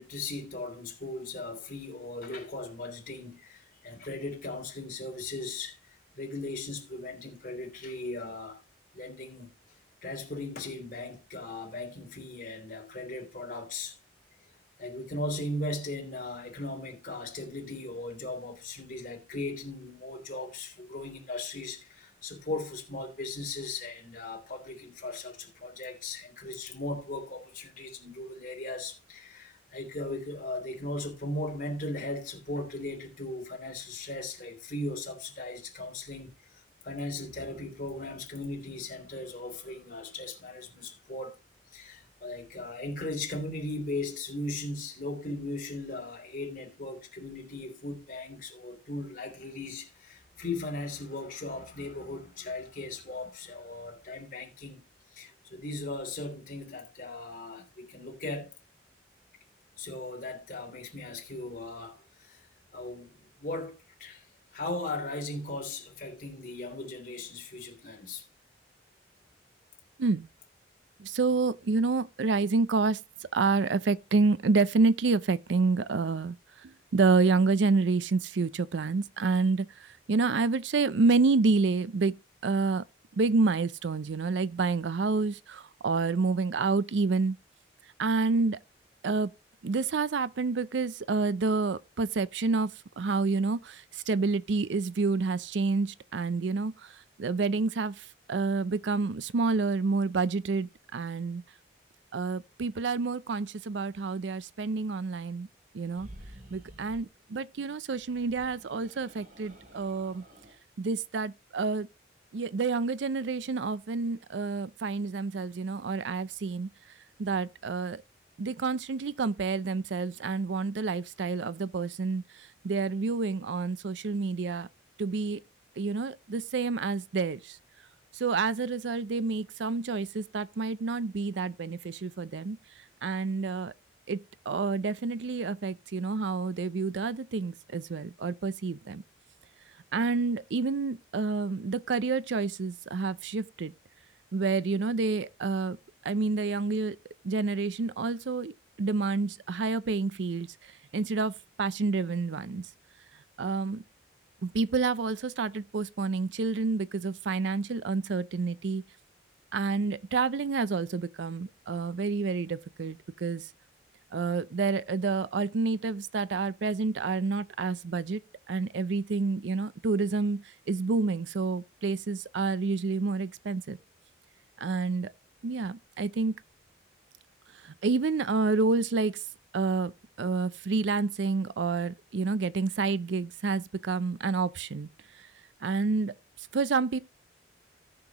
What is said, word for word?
literacy taught in schools, uh, free or low cost budgeting, and credit counseling services, regulations preventing predatory uh, lending, transparency in bank uh, banking fee and uh, credit products. Like we can also invest in uh, economic uh, stability or job opportunities, like creating more jobs for growing industries, support for small businesses and uh, public infrastructure projects, encourage remote work opportunities in rural areas. Like uh, we, could- uh, they can also promote mental health support related to financial stress, like free or subsidized counseling, financial therapy programs, community centers offering uh, stress management support, like uh, encourage community-based solutions, local mutual uh, aid networks, community food banks, or tool libraries, free financial workshops, neighborhood childcare swaps, or time banking. So these are certain things that uh, we can look at. So that uh, makes me ask you, uh, uh, what, how are rising costs affecting the younger generation's future plans? Hmm. So, you know, rising costs are affecting, definitely affecting uh, the younger generation's future plans. And, you know, I would say many delay big, uh, big milestones, you know, like buying a house or moving out even. And uh, this has happened because uh, the perception of how, you know, stability is viewed has changed. And, you know, the weddings have uh, become smaller, more budgeted, and uh, people are more conscious about how they are spending online, you know. Bec- and but you know, social media has also affected um, this, that uh, y- the younger generation often uh, finds themselves, you know, or I have seen that uh, they constantly compare themselves and want the lifestyle of the person they are viewing on social media to be, you know, the same as theirs. So as a result, they make some choices that might not be that beneficial for them. And uh, it uh, definitely affects, you know, how they view the other things as well or perceive them. And even um, the career choices have shifted, where, you know, they uh, I mean, the younger generation also demands higher paying fields instead of passion driven ones. um, People have also started postponing children because of financial uncertainty. And traveling has also become uh, very very difficult because uh, there the alternatives that are present are not as budget, and everything, you know, tourism is booming, so places are usually more expensive. And yeah, I think even uh, roles like s- uh, uh, freelancing or, you know, getting side gigs has become an option. And for some people,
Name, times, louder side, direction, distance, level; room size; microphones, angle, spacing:
voice 1, 0.0-5.8 6.1-8.6 8.9-9.5 10.0-14.0 14.8-41.4 41.7-54.8 55.1-58.5 59.7-62.5 62.7-64.2 64.5-68.2, left 2 dB, 45° left, 3.2 m, -38 dB
voice 2, 71.0-73.0 73.3-76.4 76.6-82.2 82.4-82.8 83.1-87.4 88.0-88.6 89.0-89.3 89.6-96.9 97.2-101.4 102.1-105.5 105.7-106.1 106.5-110.2 110.8-111.9 112.3-116.7 117.2-118.0 118.4-122.2 122.6-124.7 125.0-125.4 125.8-127.6 128.1-132.6 133.0-133.7 134.1-139.0 139.9-143.7 144.3-145.8 146.0-147.0 147.2-148.5 148.8-150.5 150.9-151.3 151.6-152.7 153.4-153.8 154.4-158.8 159.5-163.4 164.1-168.2 168.5-173.8 174.6-175.1 175.4-176.4 177.6-179.2 179.5-179.9 180.2-184.9 185.6-186.1 186.5-187.0, right 4 dB, 90° right, 0.5 m, -28 dB
sound 1, 105.8-107.1 107.9-110.6, right 1 dB, 50° right, 3.1 m, -51 dB
17.5 x 5.9 x 2.9 m
head